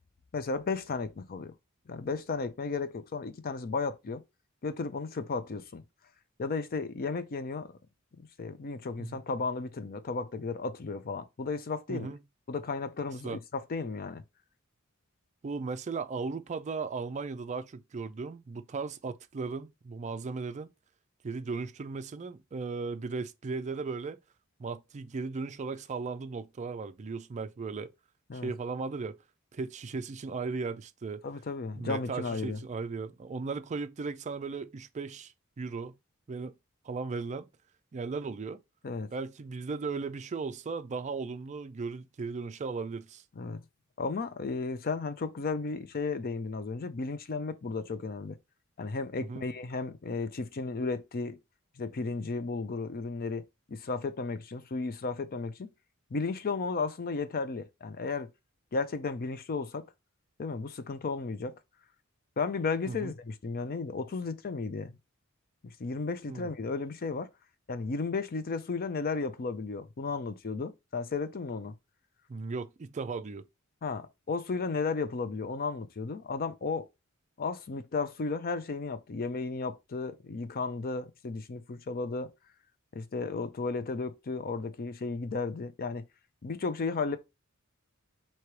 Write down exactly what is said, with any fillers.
Mesela beş tane ekmek alıyor. Yani beş tane ekmeğe gerek yok. Sonra iki tanesi bayatlıyor. Götürüp onu çöpe atıyorsun. Ya da işte yemek yeniyor. İşte birçok insan tabağını bitirmiyor. Tabaktakiler atılıyor falan. Bu da israf Hı değil mi? hı. Bu da kaynaklarımız Asla. israf değil mi yani? Bu mesela Avrupa'da, Almanya'da daha çok gördüğüm bu tarz atıkların, bu malzemelerin geri dönüştürülmesinin e, birey- bireylere böyle maddi geri dönüş olarak sağlandığı noktalar var. Biliyorsun belki böyle şey Evet. falan vardır ya, pet şişesi için ayrı yer, işte Tabii tabii. Cam için metal şişe ayrı. için ayrı yer. Onları koyup direkt sana böyle üç beş euro ve falan verilen yerler oluyor. Evet. Belki bizde de öyle bir şey olsa daha olumlu geri, geri dönüşe alabiliriz. Evet. Ama e, sen hani çok güzel bir şeye değindin az önce. Bilinçlenmek burada çok önemli. Yani hem Hı hı. ekmeği hem e, çiftçinin ürettiği işte pirinci, bulguru, ürünleri israf etmemek için, suyu israf etmemek için bilinçli olmamız aslında yeterli. Yani eğer gerçekten bilinçli olsak, değil mi? Bu sıkıntı olmayacak. Ben bir Hı belgesel hı. izlemiştim ya neydi? otuz litre miydi? İşte yirmi beş litre Hı. miydi? Öyle bir şey var. Yani yirmi beş litre suyla neler yapılabiliyor? Bunu anlatıyordu. Sen seyrettin mi onu? Yok, ilk defa diyor. Ha, o suyla neler yapılabiliyor onu anlatıyordu. Adam o az miktar suyla her şeyini yaptı. Yemeğini yaptı, yıkandı, işte dişini fırçaladı, işte o tuvalete döktü, oradaki şeyi giderdi. Yani birçok şeyi halletti.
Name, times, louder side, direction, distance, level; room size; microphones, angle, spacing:
voice 1, 0.3-1.5 1.9-4.2 4.6-5.8 6.4-7.7 8.2-12.1 12.5-14.2 28.3-28.5 31.2-32.6 38.8-39.1 43.4-43.6 44.0-48.4 48.8-51.4 51.8-55.7 56.1-58.3 58.7-59.9 60.4-61.5 62.4-65.0 65.6-67.3 67.7-71.7 73.8-76.9 77.4-82.3 82.9-86.0 86.4-87.2, left 4 dB, 45° left, 0.5 m, -34 dB
voice 2, 11.9-12.2 13.2-13.4 15.4-20.7 21.2-24.2 24.6-27.9 28.4-29.2 29.5-31.2 31.7-35.9 36.3-36.5 36.8-37.5 37.9-38.6 39.1-43.2 49.2-49.4 62.9-63.1 66.3-66.5 72.3-73.4, right 4 dB, 35° right, 0.4 m, -36 dB
3.1 x 2.9 x 4.5 m
head